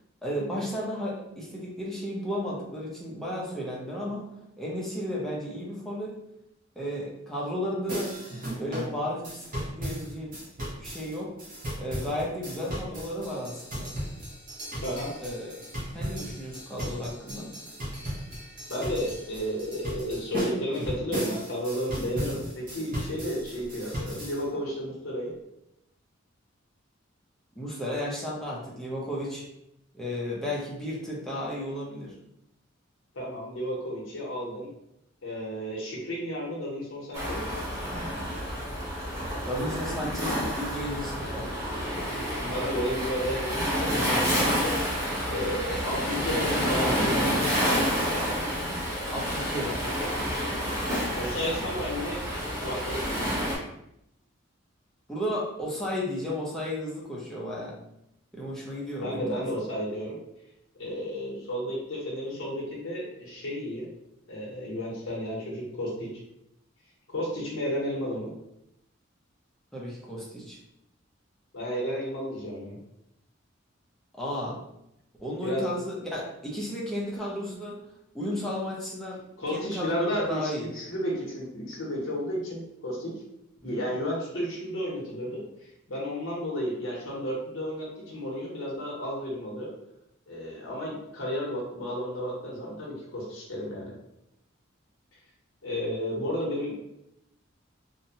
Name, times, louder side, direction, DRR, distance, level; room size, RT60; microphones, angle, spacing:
voice 1, 0.2-4.3 4.6-6.1 6.8-8.1 8.6-10.4 10.8-11.3 11.8-13.9 15.2-15.5 15.9-17.5 27.6-29.4 29.9-32.2 39.5-41.5 49.1-49.8 55.1-57.8 58.3-59.6 69.7-70.6 74.2-74.6 75.2-77.8 78.1-79.2 79.5-80.7 83.6-83.8, equal, ahead, -6 dB, 0.5 m, -33 dB
sound 1, 7.9-24.4, right 1 dB, 40° right, 0.7 m, -36 dB
voice 2, 14.8-15.1 18.7-25.3 33.1-34.7 35.2-37.6 42.4-44.8 45.3-47.4 51.2-52.2 52.6-53.3 59.0-60.2 60.8-63.9 64.3-66.1 67.1-68.3 71.5-72.8 75.4-75.7 79.4-83.1 83.6-89.7 90.3-93.9 95.6-96.7, equal, 75° left, -5 dB, 0.8 m, -32 dB
Waves surf, 37.1-53.6, equal, 15° right, 1.1 m, -29 dB
2.7 x 2.1 x 2.7 m, 0.81 s
head